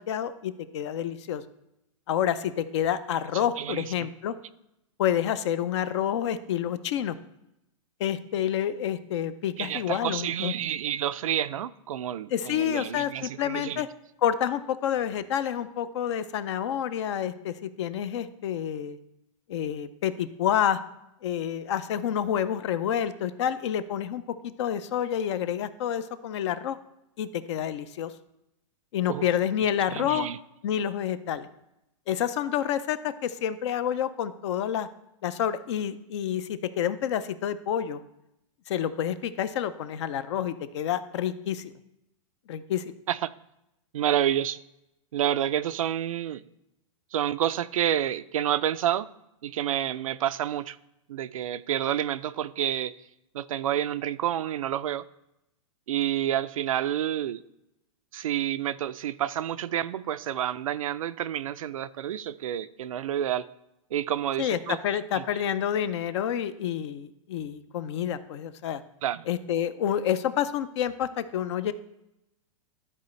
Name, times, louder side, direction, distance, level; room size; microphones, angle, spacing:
voice 1, 0.0-1.4 2.1-4.3 5.0-7.1 8.0-10.5 12.3-13.9 14.2-19.0 19.5-20.8 21.2-26.8 27.2-28.1 28.9-30.3 30.6-31.5 32.1-34.9 35.2-38.0 38.7-41.7 42.5-42.8 64.4-64.6 64.8-68.8 69.3-71.7, left 10 dB, 55° left, 0.6 m, -28 dB
voice 2, 3.6-4.1 9.6-13.8 29.1-29.3 29.9-30.4 43.1-43.3 43.9-44.6 45.1-46.4 47.1-49.1 49.4-50.8 51.1-52.9 53.3-55.0 55.9-57.4 58.1-63.5 63.9-65.2 69.0-69.3, right 11 dB, 90° right, 0.4 m, -29 dB
13.0 x 4.3 x 3.2 m
hypercardioid pair, 150°, 17 cm